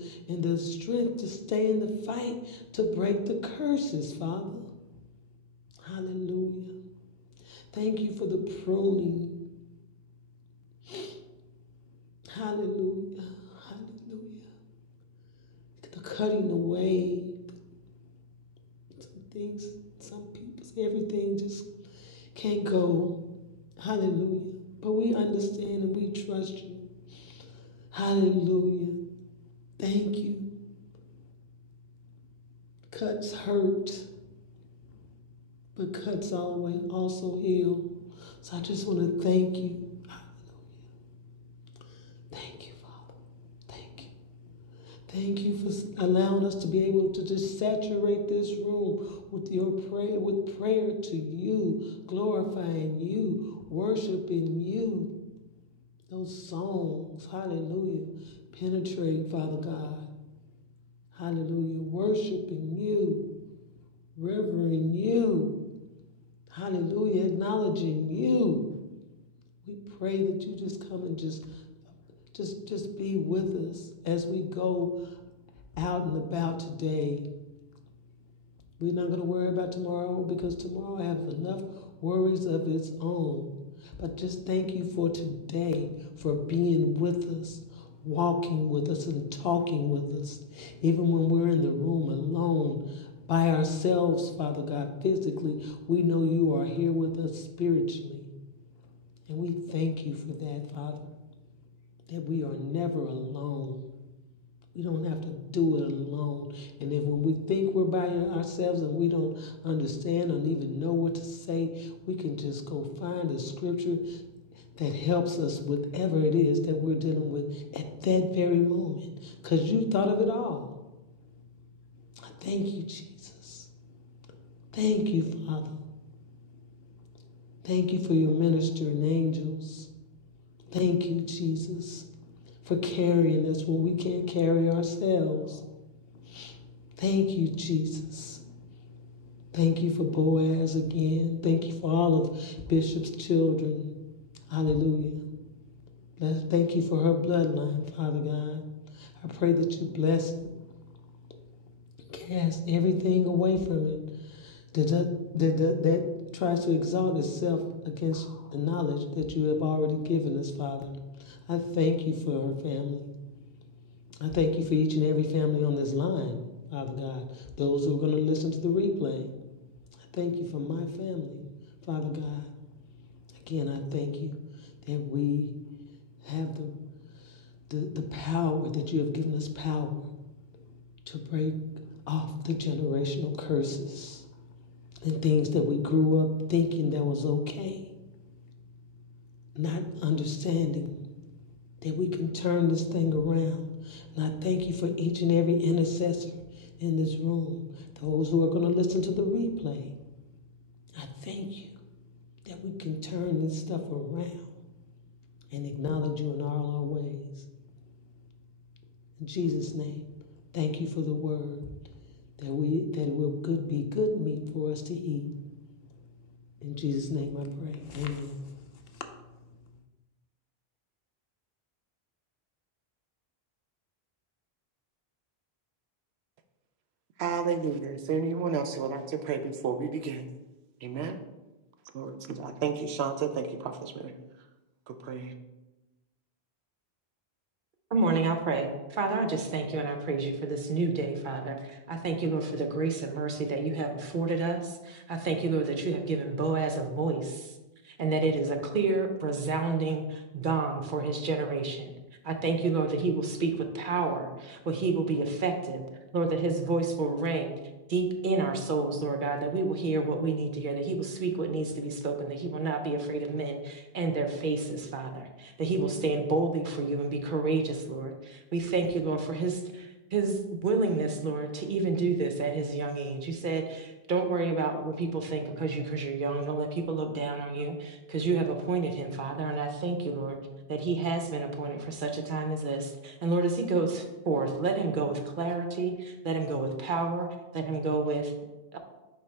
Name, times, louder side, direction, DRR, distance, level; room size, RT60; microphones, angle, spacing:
voice 1, 0.0-4.6 5.8-6.7 7.4-9.3 10.9-11.2 12.2-14.3 15.9-17.3 19.0-19.1 19.3-19.7 20.0-21.6 21.9-23.1 23.8-24.6 24.8-26.8 27.1-27.7 27.9-29.0 29.8-30.5 32.9-34.0 35.8-37.8 38.1-40.3 41.9-42.0 42.3-43.0 43.7-44.1 44.7-55.1 56.1-60.1 61.1-63.2 64.2-65.5 66.5-68.6 69.6-71.6 72.3-75.1 75.8-77.3 78.8-83.5 83.8-98.3 99.3-101.1 102.1-103.9 104.7-114.2 114.5-120.7 122.2-123.7 124.7-125.7 127.6-129.9 130.7-132.0 132.6-135.6 136.2-136.6 137.0-138.6 138.9-139.0 139.5-143.9 144.5-145.2 146.2-148.6 148.9-150.5 152.1-156.1 156.3-163.1 164.1-169.3 170.0-171.4 171.9-172.5 173.5-174.4 174.6-175.5 176.2-176.7 177.2-177.4 177.7-180.1 181.1-181.6 182.1-184.3 185.0-187.8 189.5-190.9 191.8-199.9 200.9-201.7 202.5-204.3 205.5-207.3 209.2-210.0 210.5-211.7 212.4-215.3 216.6-218.4 218.9-219.0, left 4 dB, 70° left, 6 dB, 0.9 m, -29 dB
voice 2, 227.2-230.3 230.8-231.2 231.9-234.1 234.9-235.3, right 6 dB, 85° right, 9 dB, 0.9 m, -32 dB
voice 3, 237.9-247.5 247.8-251.9 252.2-255.8 256.1-257.5 257.9-280.4 280.7-287.3 287.5-288.3 288.7-288.8, right 3 dB, 55° right, 5 dB, 0.8 m, -30 dB
6.8 x 4.8 x 3.2 m, 1.0 s
omnidirectional pair, 1.1 m